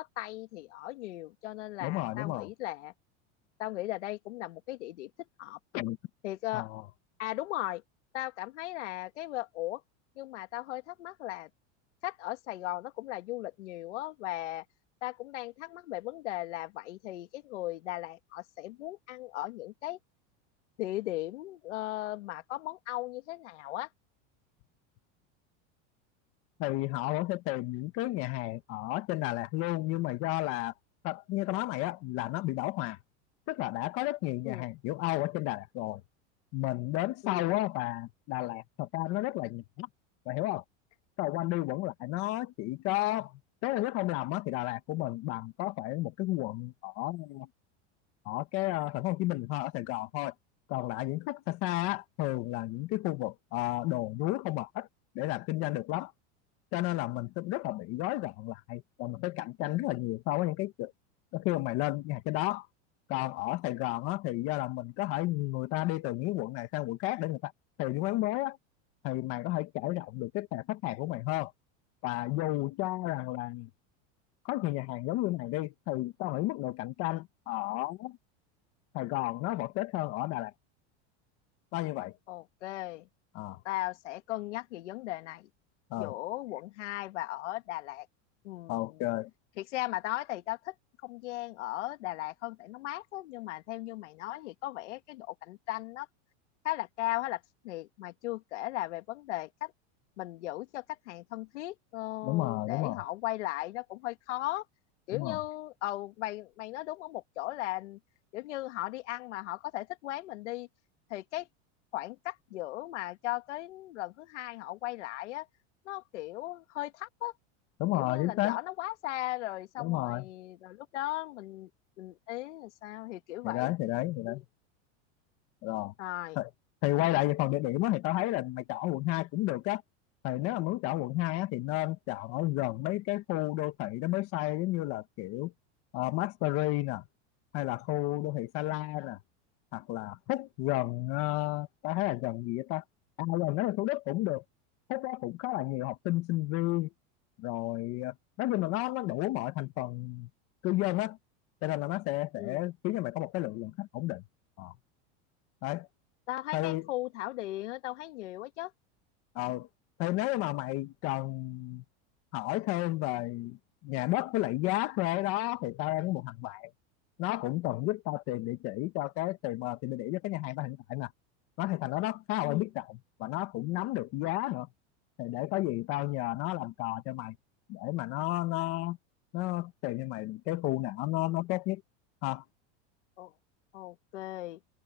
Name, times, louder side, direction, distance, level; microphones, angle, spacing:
voice 1, 0.0-2.9 3.6-5.6 6.2-6.7 7.2-7.8 8.1-9.8 10.2-11.5 12.0-14.6 15.0-20.0 20.8-23.9 34.4-34.7 37.2-37.6 82.3-83.1 83.6-85.5 86.0-88.1 88.4-89.0 89.6-90.7 91.0-96.1 96.6-99.7 100.2-104.7 105.1-108.0 108.3-110.7 111.1-111.5 111.9-115.5 115.8-117.3 117.9-121.7 122.0-123.7 124.3-124.4 126.0-126.4 152.4-152.6 156.3-158.7 172.4-172.7 183.2-183.3 183.7-184.6, left 17 dB, 85° left, 2.5 m, -37 dB
voice 2, 1.8-2.5 5.7-6.0 6.5-6.8 26.6-30.7 31.0-33.0 33.5-36.0 36.5-39.9 40.3-40.6 41.2-47.5 48.3-50.3 50.7-54.9 55.2-56.1 56.7-60.9 61.3-62.7 63.1-67.5 67.8-68.6 69.0-71.5 72.0-73.7 74.5-78.2 78.9-80.5 81.7-82.1 83.4-83.6 85.9-86.1 88.7-89.3 102.2-103.0 105.1-105.4 117.8-118.6 119.8-120.3 123.4-124.4 125.6-125.9 126.4-126.5 126.8-129.8 130.2-135.5 135.9-137.0 137.5-139.2 139.7-142.8 143.2-144.4 144.9-146.9 147.4-150.3 150.6-151.2 151.6-154.2 154.6-154.7 155.6-155.9 156.5-156.9 159.4-159.7 160.0-161.8 162.3-163.6 163.8-166.7 167.2-171.1 171.6-174.7 175.2-177.4 177.7-179.0 179.3-181.8 182.2-182.4, left 18 dB, 40° left, 1.7 m, -32 dB
supercardioid pair, 165°, 35 cm